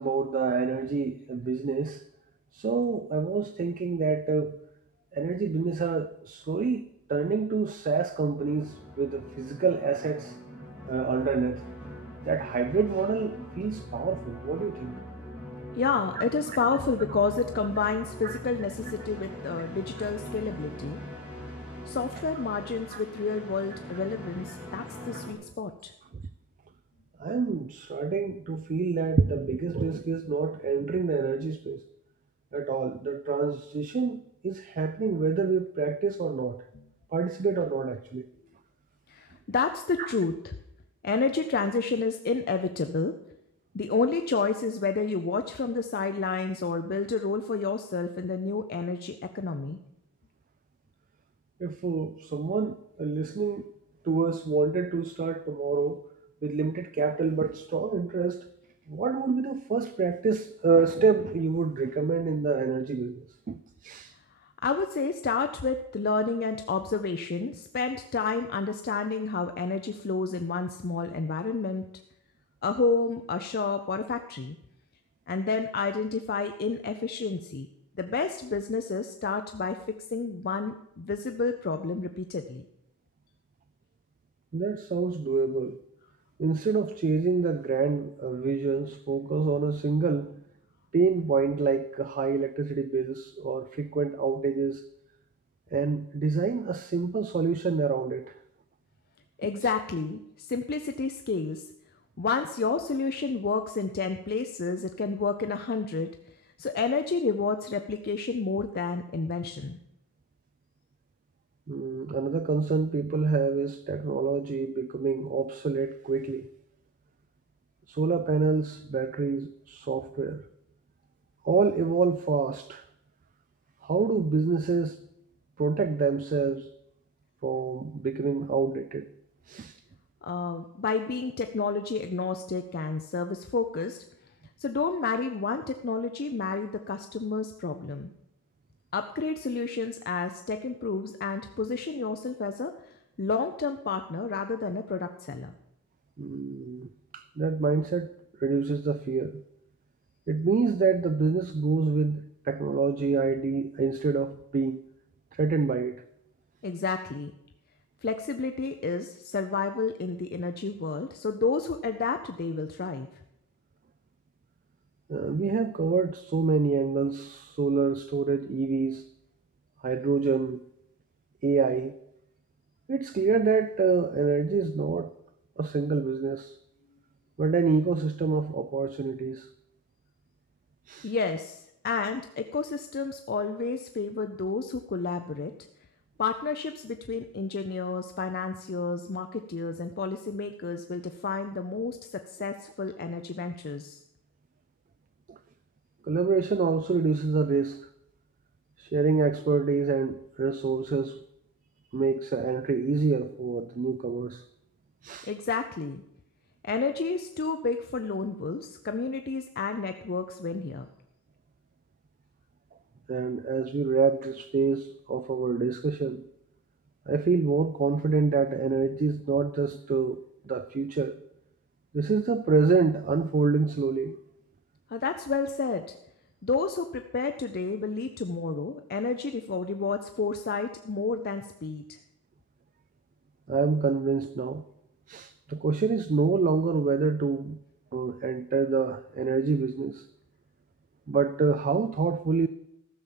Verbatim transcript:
about the energy business. So I was thinking that uh, energy business are slowly turning to SaaS companies with the physical assets uh, underneath. That hybrid model feels powerful. What do you think? Yeah, it is powerful because it combines physical necessity with uh, digital scalability. Software margins with real world relevance, that's the sweet spot. I'm starting to feel that the biggest risk is not entering the energy space at all. The transition is happening whether we practice or not, participate or not, actually. That's the truth. Energy transition is inevitable. The only choice is whether you watch from the sidelines or build a role for yourself in the new energy economy. If uh, someone uh, listening to us wanted to start tomorrow with limited capital but strong interest, what would be the first practice uh, step you would recommend in the energy business? I would say start with learning and observation. Spend time understanding how energy flows in one small environment, a home, a shop, or a factory, and then identify inefficiency. The best businesses start by fixing one visible problem repeatedly. That sounds doable. Instead of chasing the grand uh, visions, focus on a single pain point like high electricity bills or frequent outages and design a simple solution around it. Exactly. Simplicity scales. Once your solution works in ten places, it can work in one hundred. So, energy rewards replication more than invention. Mm, another concern people have is technology becoming obsolete quickly. Solar panels, batteries, software all evolve fast. How do businesses protect themselves from becoming outdated? Uh, by being technology agnostic and service focused. So, don't marry one technology, marry the customer's problem. Upgrade solutions as tech improves and position yourself as a long term partner rather than a product seller. Mm, that mindset reduces the fear. It means that the business grows with technology I D instead of being threatened by it. Exactly. Flexibility is survival in the energy world, so those who adapt, they will thrive. Uh, we have covered so many angles: solar storage, E Vs, hydrogen, A I. It's clear that uh, energy is not a single business but an ecosystem of opportunities. Yes, and ecosystems always favor those who collaborate. Partnerships between engineers, financiers, marketeers, and policymakers will define the most successful energy ventures. Collaboration also reduces the risk. Sharing expertise and resources makes entry easier for the newcomers. Exactly. Energy is too big for lone wolves. Communities and networks win here. And as we wrap this phase of our discussion, I feel more confident that energy is not just uh, the future. This is the present unfolding slowly. Uh, that's well said. Those who prepare today will lead tomorrow. Energy revo- rewards foresight more than speed. I am convinced now. The question is no longer whether to uh, enter the energy business, but uh, how thoughtfully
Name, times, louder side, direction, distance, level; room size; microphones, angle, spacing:
voice 1, 0.0-2.0 2.5-4.6 5.1-6.8 7.1-10.4 10.9-11.6 12.2-14.9 18.2-18.4 22.9-23.0 25.1-25.3 26.1-26.2 27.2-31.8 32.5-36.6 37.1-38.3 40.0-40.1 51.6-53.7 54.0-56.0 56.4-58.5 58.9-64.1 84.5-85.8 86.4-90.3 90.9-94.8 95.7-98.3 111.7-116.5 117.9-120.4 121.4-122.8 123.8-125.0 125.6-126.7 127.4-129.1 129.5-129.8 146.2-148.1 148.4-149.4 150.3-154.8 155.3-156.0 165.1-169.1 169.8-170.6 171.4-172.0 172.9-175.1 175.6-176.6 177.4-179.5 180.9-181.1 195.3-195.4 196.1-197.8 198.8-201.2 201.9-204.4 205.0-205.3 213.1-216.2 217.1-221.2 221.9-224.2 233.5-234.6 235.1-237.6 237.9-240.1 241.1-242.5, right 5 dB, 40° right, 0.3 m, -27 dB
sound 1, 8.4-25.3, equal, 5° right, 3.5 m, -42 dB
voice 2, 15.7-21.0 21.9-25.9 39.1-40.6 41.0-43.1 43.7-49.8 64.4-71.9 72.6-74.6 75.3-77.7 78.0-79.8 80.1-82.6 99.4-101.6 102.2-106.1 106.6-109.8 130.2-134.0 134.6-138.1 138.9-145.5 156.6-157.3 158.0-163.1 181.0-185.5 186.2-194.0 205.3-206.0 206.7-210.9 224.9-225.9 226.4-232.0, left 4 dB, 45° left, 0.6 m, -30 dB
14.5 x 7.0 x 7.3 m
head